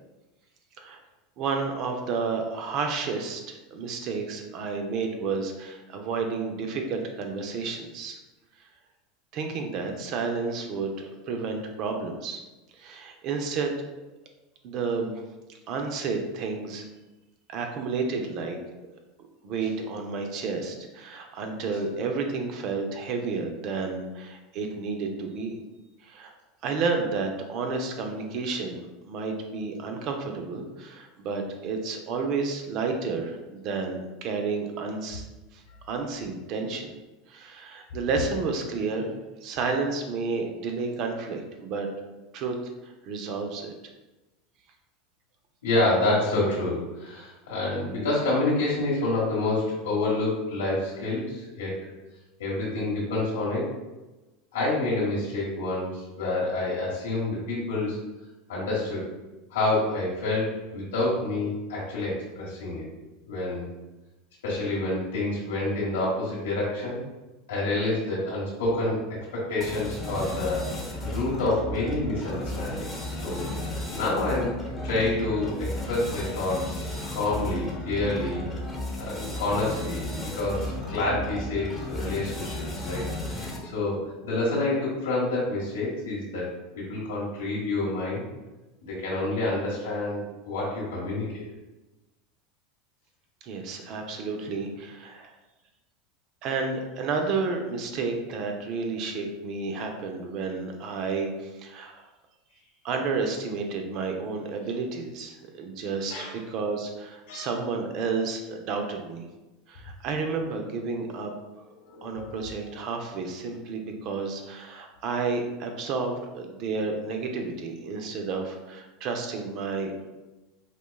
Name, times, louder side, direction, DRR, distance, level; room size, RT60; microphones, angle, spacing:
voice 1, 1.4-8.2 9.3-12.4 12.7-13.7 14.6-15.2 15.7-16.9 17.5-18.6 19.4-25.5 26.0-26.3 26.6-35.2 35.5-35.6 35.9-36.9 37.3-39.1 39.4-41.9 42.3-42.6 42.8-43.7 93.4-95.3 96.4-102.1 102.8-106.1 106.5-109.3 109.7-111.3 112.0-120.1, right 4 dB, 55° right, 4 dB, 0.5 m, -31 dB
voice 2, 45.6-51.7 52.4-53.7 54.5-58.0 58.5-59.0 59.5-62.8 63.3-63.7 64.4-67.0 67.5-70.7 71.0-73.5 73.9-74.5 74.8-78.4 79.0-88.3 88.8-91.3 106.1-106.3 107.3-107.5 111.8-112.5, left 2 dB, 85° left, -7 dB, 1.2 m, -28 dB
sound 1, 69.6-83.8, left 1 dB, 15° left, 1.0 m, -34 dB
4.9 x 2.3 x 2.3 m, 1.1 s
hypercardioid pair, 95°, 0 cm